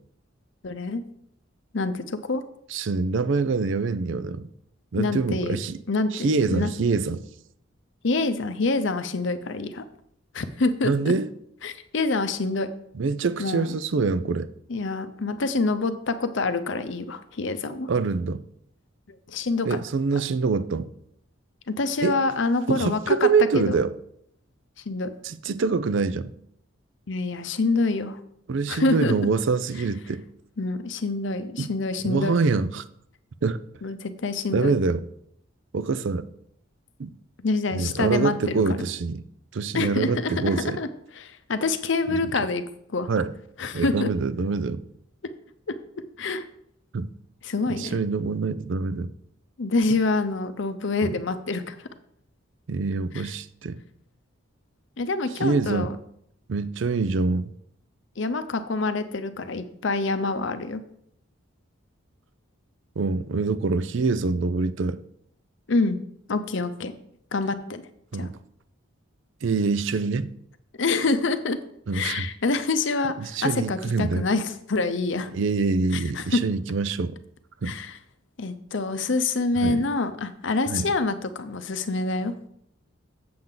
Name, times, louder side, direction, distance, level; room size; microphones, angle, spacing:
voice 1, 0.6-1.0 1.7-2.4 5.0-5.6 5.9-6.7 8.0-9.8 10.3-11.1 11.6-12.7 13.4-13.7 14.7-17.9 19.3-19.8 21.7-23.2 23.5-23.8 24.9-25.1 27.1-28.2 28.7-29.1 30.6-32.4 33.8-34.7 37.4-38.8 39.7-40.9 41.2-42.6 42.9-43.1 43.6-44.1 46.2-46.5 47.4-48.0 49.6-51.8 53.1-53.2 55.0-55.9 58.2-60.8 65.7-66.0 66.3-66.9 67.3-67.8 68.1-68.3 70.8-71.6 71.9-74.4 74.7-75.3 75.9-76.4 77.7-77.9 78.4-82.3, left 3 dB, 60° left, 0.6 m, -26 dB
voice 2, 2.7-4.5 4.9-5.8 6.1-7.2 10.8-11.3 12.9-14.5 17.9-18.4 19.6-20.9 22.0-22.2 22.7-23.9 25.2-26.3 28.5-30.2 31.6-31.7 32.0-32.8 33.4-33.6 34.5-35.0 35.7-36.3 37.0-37.1 37.7-39.2 39.5-40.8 42.1-42.4 43.1-43.3 43.7-44.8 46.9-47.1 47.7-49.1 51.0-51.1 52.7-53.8 55.4-55.9 56.5-57.5 63.0-65.0 68.1-68.4 69.4-70.3 71.9-72.3 73.2-74.2 75.3-77.2 77.6-77.7 79.6-79.8 80.7-80.9, right 4 dB, 60° right, 0.4 m, -25 dB
7.7 x 7.3 x 3.9 m
head